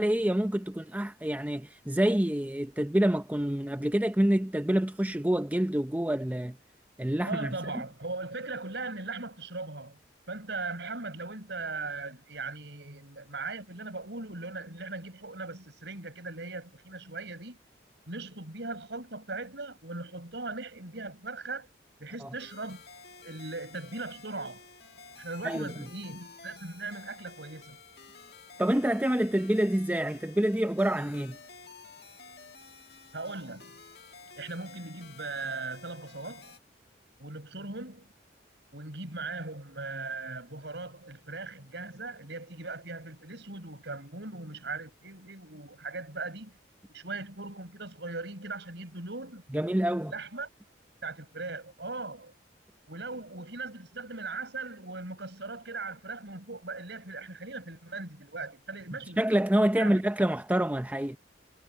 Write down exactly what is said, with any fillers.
هي ممكن تكون أح يعني زي التتبيله ما تكون من قبل كده، كمان التتبيله بتخش جوه الجلد وجوه ال- اللحمه اه نفسها. طبعا، هو الفكره كلها ان اللحمه بتشربها. فانت يا محمد لو انت يعني معايا في اللي انا بقوله، اللي انا اللي احنا نجيب حقنه بس سرنجه كده اللي هي التخينه شويه دي، نشفط بيها الخلطه بتاعتنا ونحطها نحقن بيها الفرخه بحيث اه. تشرب التتبيله بسرعه. احنا دلوقتي ايوه. مزنوقين، لازم نعمل اكله كويسه. طب انت هتعمل التتبيله دي ازاي؟ يعني التتبيله دي عباره عن ايه؟ هقول لك، احنا ممكن نجيب ثلاث بصلات ونبشرهم، ونجيب معاهم آه، بهارات الفراخ الجاهزه اللي هي بتيجي بقى فيها فلفل اسود وكمون ومش عارف ايه وايه وحاجات بقى دي، وشويه كركم كده صغيرين كده عشان يدوا لون جميل قوي. للحمه بتاعت الفراخ. اه. ولو وفي ناس بتستخدم العسل والمكسرات كده على الفراخ من فوق بقى، اللي هي في احنا خلينا في المندي دلوقتي، خلي ماشي المندي شكلك ناوي تعمل بتاعك. اكله محترمه الحقيقه.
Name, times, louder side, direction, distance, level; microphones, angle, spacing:
voice 1, 0.0-6.6 7.0-7.6 22.2-22.3 25.4-25.7 28.6-31.4 49.5-50.1 59.2-61.2, right 1 dB, 10° right, 0.6 m, -27 dB
voice 2, 7.2-10.0 10.3-17.6 18.1-21.7 22.0-22.8 23.2-24.6 25.2-27.8 33.1-33.8 34.3-36.6 37.2-38.1 38.7-46.6 46.9-49.4 50.1-50.5 51.0-52.3 52.9-59.2 59.8-60.0, right 3 dB, 70° right, 5.0 m, -39 dB
sound 1, 22.4-36.6, left 4 dB, 60° left, 2.2 m, -51 dB
head